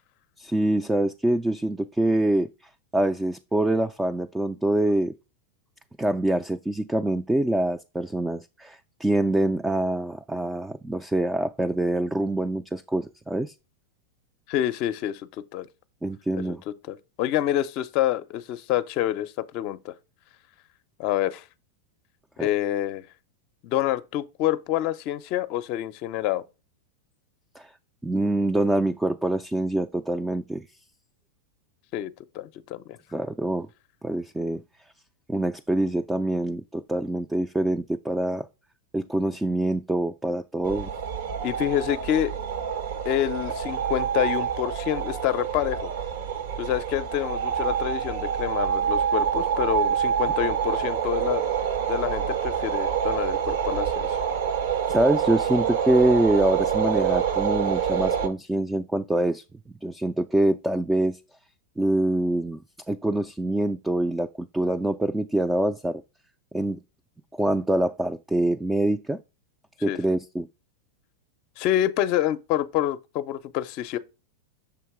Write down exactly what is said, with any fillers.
Sí, sabes que yo siento que a veces por el afán de pronto de cambiarse físicamente, las personas tienden a, a, no sé, a perder el rumbo en muchas cosas, ¿sabes? Sí, sí, sí, eso total. Eso Entiendo. total. Oiga, mira, esto está, esto está chévere, esta pregunta. A ver, eh, ¿donar tu cuerpo a la ciencia o ser incinerado? Mm, donar mi cuerpo a la ciencia totalmente. Sí, total, yo también. Claro, parece una experiencia también totalmente diferente para el conocimiento, para todo. Y fíjese que el cincuenta y uno por ciento está reparejo. Tú sabes que tenemos mucho la tradición de cremar los cuerpos, pero cincuenta y uno por ciento de la, de la gente prefiere donar el cuerpo a la ciencia. ¿Sabes? Yo siento que ahora se maneja como mucha más conciencia en cuanto a eso. Yo siento que tal vez el, el conocimiento y la cultura no permitían avanzar en cuanto a la parte médica. ¿Qué Sí, sí. crees tú? Sí, pues eh, por, por, por superstición.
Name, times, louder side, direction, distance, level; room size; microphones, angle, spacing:
voice 1, 0.4-2.5 2.9-5.1 6.0-13.5 16.0-16.6 22.4-22.5 27.6-27.7 28.0-30.7 33.1-33.7 34.0-34.6 35.3-38.5 38.9-40.9 54.9-59.4 59.8-61.2 61.8-62.6 62.9-66.0 66.5-66.8 67.3-69.2 69.8-70.5, right 1 dB, 5° right, 0.3 m, -25 dB
voice 2, 14.5-15.7 16.3-16.6 16.9-19.9 21.0-21.4 22.4-23.0 23.6-26.4 31.9-33.0 41.4-42.3 43.0-45.9 46.6-51.5 51.9-54.2 69.9-70.0 71.6-74.0, left 12 dB, 50° left, 0.5 m, -27 dB
sound 1, 40.6-58.3, right 8 dB, 75° right, 1.0 m, -26 dB
6.9 x 2.9 x 4.7 m
hypercardioid pair, 120°, 0 cm